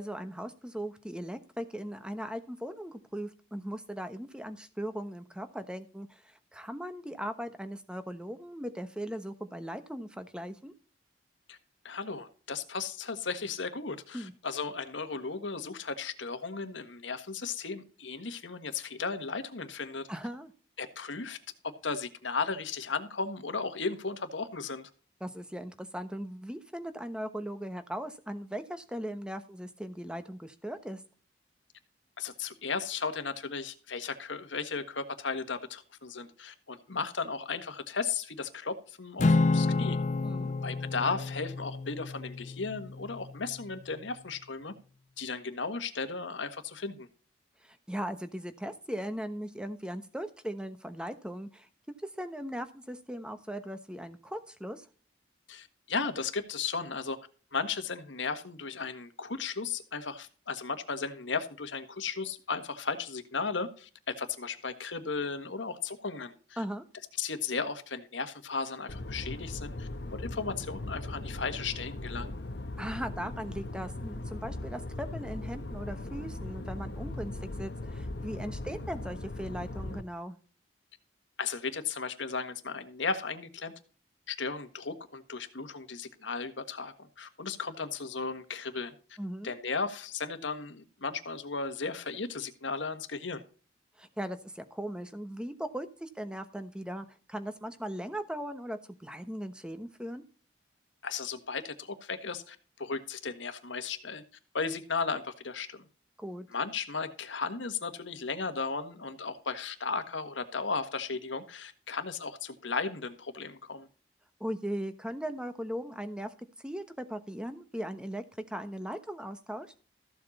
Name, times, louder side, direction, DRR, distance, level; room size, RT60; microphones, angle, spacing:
voice 1, 0.0-10.7 14.1-14.3 20.1-20.5 25.2-31.0 40.2-40.5 47.6-51.7 52.0-54.9 66.6-66.8 72.8-80.4 89.2-89.5 94.0-100.2 106.2-106.5 114.4-116.3 116.6-119.7, equal, 5° right, 9 dB, 1.1 m, -38 dB
voice 2, 11.8-20.1 20.8-21.4 21.8-24.9 32.2-40.0 40.6-44.7 45.2-47.1 55.5-57.2 57.5-66.6 67.2-72.3 81.4-83.7 84.3-89.2 89.4-93.4 101.0-104.2 104.5-105.9 106.5-113.9, left 4 dB, 85° left, 9 dB, 1.5 m, -35 dB
Acoustic guitar / Strum, 39.2-43.6, left 3 dB, 40° left, 0.4 m, -30 dB
sound 1, 68.9-80.0, left 2 dB, 65° left, 1.0 m, -39 dB
14.5 x 7.4 x 4.2 m, 0.39 s
head